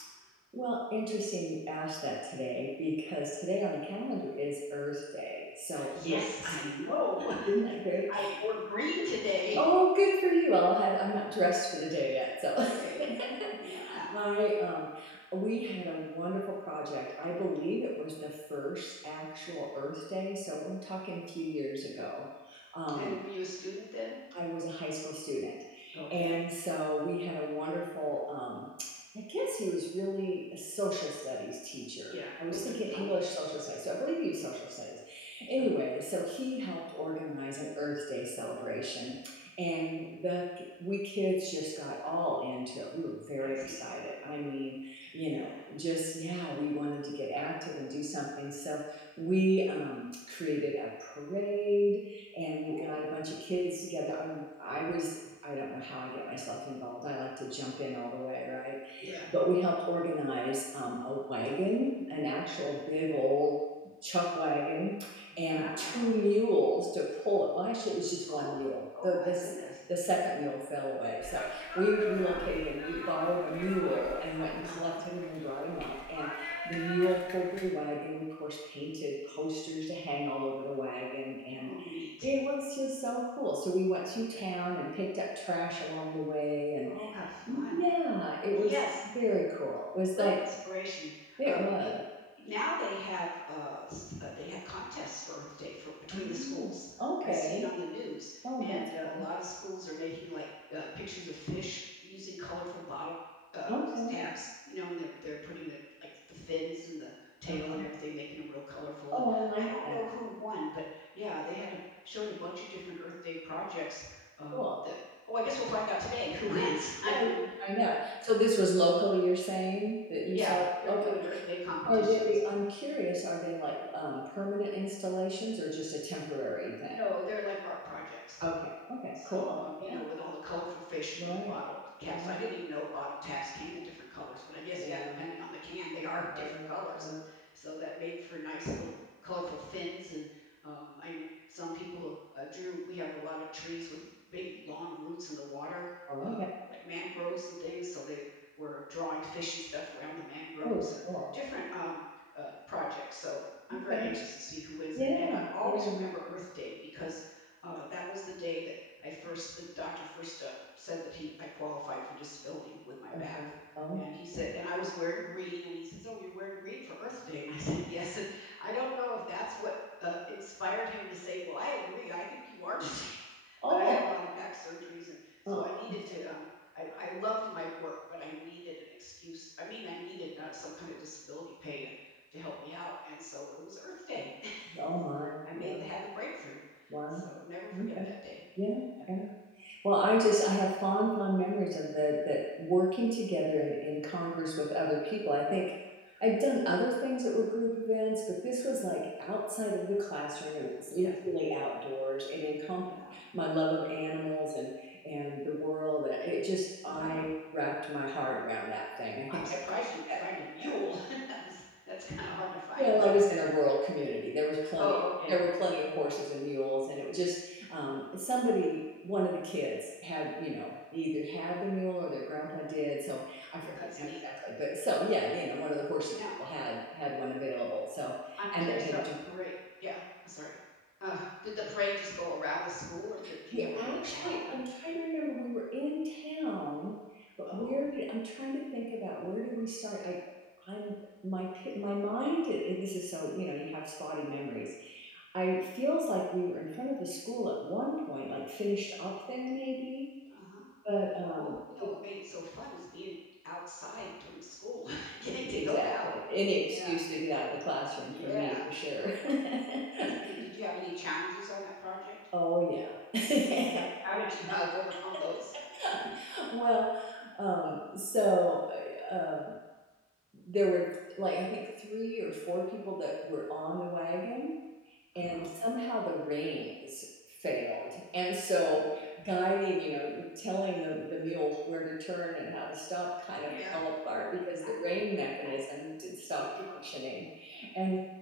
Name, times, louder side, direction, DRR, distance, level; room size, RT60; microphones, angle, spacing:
voice 1, 0.5-6.2 7.5-8.3 9.6-23.1 24.3-28.9 29.1-63.6 64.0-69.4 69.9-87.1 87.5-88.7 89.1-90.3 91.4-92.0 96.1-96.7 97.0-97.7 98.4-99.2 103.7-104.2 107.5-107.8 109.1-110.0 114.5-114.8 117.1-117.3 117.6-121.1 121.9-127.0 128.4-130.1 131.2-131.6 132.1-132.4 134.8-135.2 136.3-136.7 136.9-137.2 146.1-146.4 150.6-151.3 153.9-154.1 154.9-156.0 163.1-163.5 163.8-164.0 173.6-174.0 175.5-175.7 184.7-185.8 186.9-187.2 187.7-188.1 188.6-189.3 189.6-195.7 196.2-202.9 203.3-209.6 210.1-210.2 210.6-210.7 212.8-214.9 215.3-229.0 233.5-240.2 240.7-241.0 241.2-250.1 250.8-251.5 255.4-260.4 262.3-263.8 265.8-269.5 270.3-270.9 271.2-274.6 275.1-277.1 277.4-288.0, equal, 30° right, -4 dB, 0.5 m, -33 dB
voice 2, 5.7-7.5 8.1-9.6 12.5-13.0 13.6-14.2 23.0-24.2 25.9-26.4 32.0-33.1 35.6-35.8 43.4-43.7 45.3-45.5 52.7-53.0 59.0-59.3 65.3-66.1 68.3-68.7 68.9-69.7 72.1-72.5 74.6-75.0 81.5-82.3 84.3-84.4 86.8-87.8 88.5-88.9 90.1-92.0 92.4-103.1 103.5-103.8 104.1-105.8 106.3-109.2 109.6-111.8 112.0-115.0 115.2-117.4 120.3-120.6 120.8-122.2 126.8-128.4 129.2-145.9 146.2-148.2 148.6-151.0 151.3-152.0 152.3-153.4 153.7-158.7 159.0-163.4 163.9-169.7 170.0-176.5 176.7-181.9 182.3-184.8 185.4-188.4 189.0-189.3 198.9-199.0 200.9-201.1 202.8-203.2 206.8-207.3 209.3-213.2 214.6-215.4 223.6-224.2 226.1-226.4 228.4-229.5 229.8-230.6 231.0-234.6 237.5-237.8 250.3-250.7 251.4-253.2 253.4-256.1 256.6-257.0 258.1-258.7 260.2-262.2 263.4-265.4 275.1-275.5 278.6-279.0 283.4-283.8 284.6-284.7 285.4-285.5, left 2 dB, 90° left, -4 dB, 0.8 m, -39 dB
sound 1, 71.2-77.7, left 2 dB, 50° left, 0.4 m, -42 dB
2.9 x 2.6 x 2.6 m, 1.2 s
head